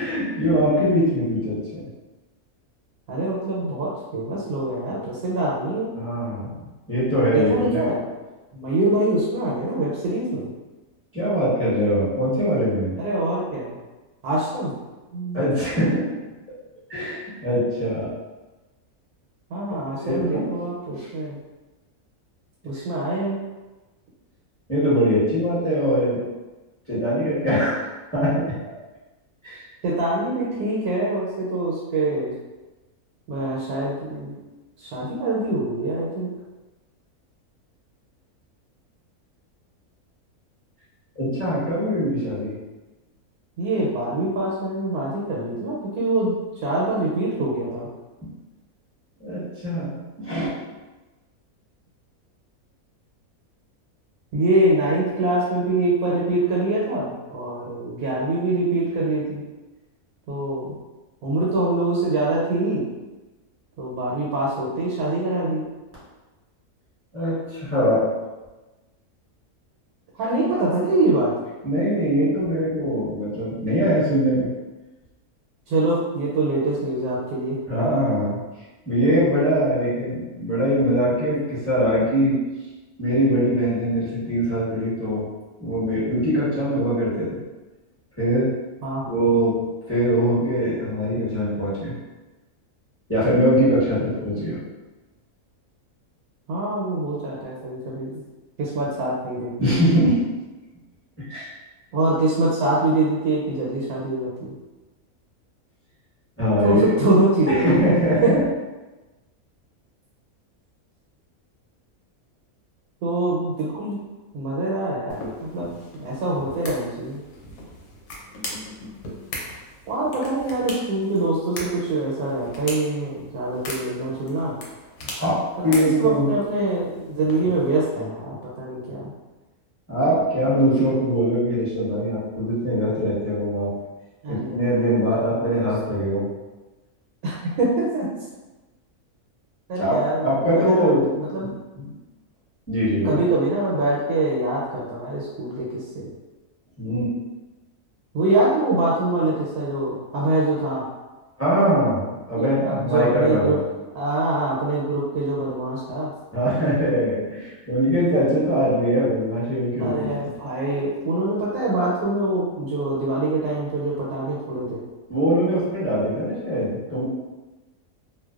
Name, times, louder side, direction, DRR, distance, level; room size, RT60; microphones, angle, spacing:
voice 1, 0.0-1.8 5.9-6.5 6.9-7.8 11.1-13.0 15.3-16.1 16.9-18.1 19.7-20.5 24.7-26.2 26.9-27.9 28.1-28.6 29.4-29.6 41.1-42.5 48.2-48.3 49.2-50.5 67.1-68.1 71.6-74.5 77.7-78.4 78.8-82.4 83.0-85.2 85.6-87.4 88.2-88.5 89.1-89.5 89.9-91.9 93.1-94.6 99.6-100.3 101.2-101.5 106.4-106.8 107.5-108.4 125.2-126.3 129.9-133.7 134.3-136.3 139.8-140.0 140.2-141.1 141.4-141.5 141.8-141.9 142.7-143.2 146.8-147.1 151.4-153.6 156.3-160.1 165.1-167.0, equal, 10° left, -11 dB, 0.6 m, -22 dB
voice 2, 3.1-5.9 7.3-8.0 8.5-10.5 13.0-13.8 14.2-14.7 15.1-15.4 19.5-21.4 22.6-23.4 29.8-32.3 33.3-34.4 34.8-36.3 43.6-46.3 46.6-47.9 54.3-59.4 60.3-60.8 61.2-62.9 63.8-65.6 70.2-71.3 75.7-77.6 88.8-89.2 94.4-94.5 96.5-98.2 98.6-99.8 101.9-104.5 106.6-107.7 108.2-108.3 113.0-114.0 114.3-117.2 119.9-124.6 125.7-129.1 134.2-135.7 137.2-138.1 139.7-141.5 143.0-146.1 148.1-150.8 152.3-153.6 153.9-156.1 159.8-164.8, right 2 dB, 85° right, -5 dB, 1.1 m, -24 dB
sound 1, 115.1-127.9, left 2 dB, 90° left, 1.1 m, -39 dB
2.5 x 2.1 x 2.3 m, 1.1 s
omnidirectional pair, 1.6 m